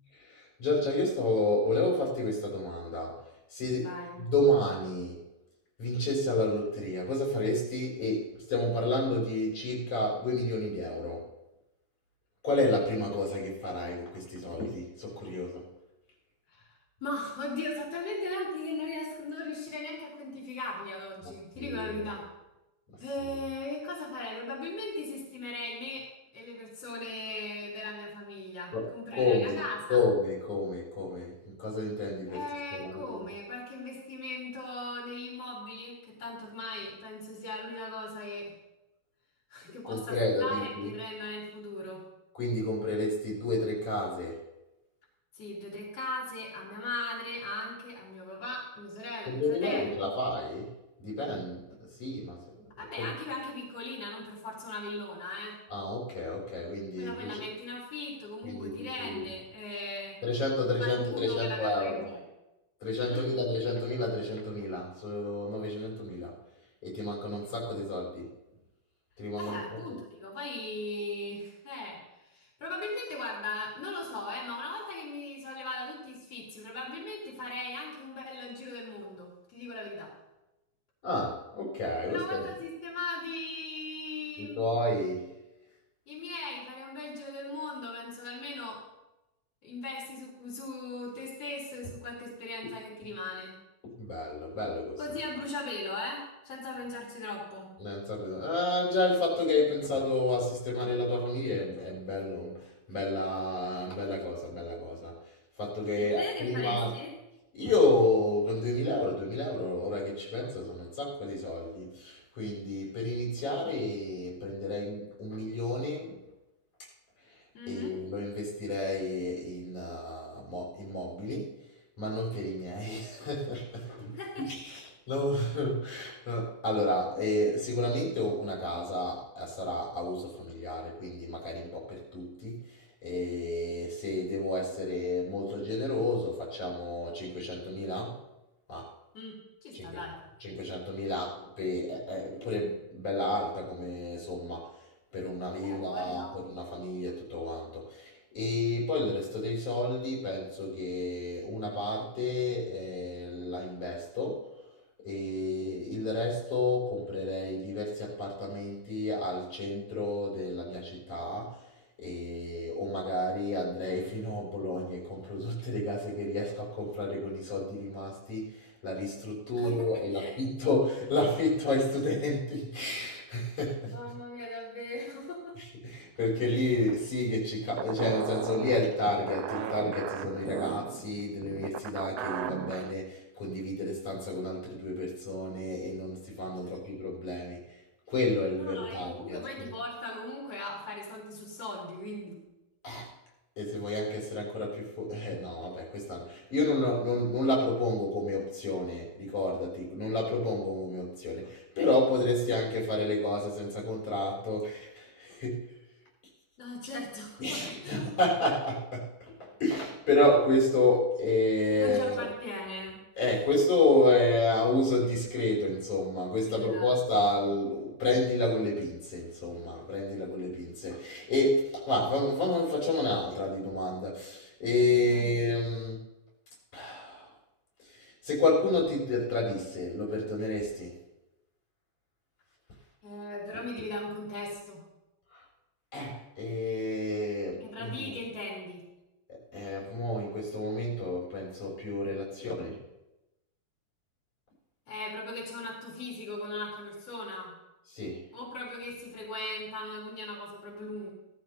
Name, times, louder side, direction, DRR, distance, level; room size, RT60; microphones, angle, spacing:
voice 1, 0.0-3.2 3.5-3.9 4.2-5.2 5.8-11.3 12.4-15.7 21.6-22.0 22.9-23.0 28.7-29.6 29.9-32.4 32.7-33.3 39.8-40.9 42.4-44.4 49.3-50.7 51.0-53.1 55.7-57.5 58.4-59.3 60.2-62.1 62.8-66.4 66.8-68.3 69.2-69.8 81.0-82.5 84.4-85.3 93.8-95.0 97.8-106.9 107.5-116.2 116.8-116.9 117.3-117.4 117.7-121.6 122.0-138.2 138.7-138.9 139.7-140.1 140.4-154.5 155.0-161.7 162.0-174.0 175.6-187.8 188.1-189.7 192.8-193.1 193.6-205.8 207.4-212.3 213.2-226.1 226.7-227.3 227.8-231.0 235.3-235.5 235.9-238.1 239.3-242.8 247.9-248.3, left 2 dB, 75° left, -3 dB, 5.5 m, -31 dB
voice 2, 3.8-4.2 16.5-16.7 17.0-22.3 23.0-26.0 26.3-30.0 32.3-38.5 39.5-42.0 45.3-49.9 52.8-55.6 57.0-60.2 60.8-62.2 63.0-63.3 69.4-72.0 72.3-80.1 82.0-84.6 86.1-88.8 89.6-93.5 95.0-97.7 106.0-107.1 117.5-118.0 124.0-124.5 139.1-140.1 145.6-146.4 169.4-170.3 173.9-175.6 186.6-186.8 188.6-192.4 206.6-208.1 211.7-213.0 216.5-216.9 225.0-225.3 233.0-234.8 237.6-238.8 244.9-247.5 248.3-251.1, left 2 dB, 50° left, -5 dB, 4.5 m, -39 dB
sound 1, 177.8-182.9, right 11 dB, 90° right, 1.4 m, -36 dB
18.5 x 14.5 x 2.8 m, 0.94 s
omnidirectional pair, 3.5 m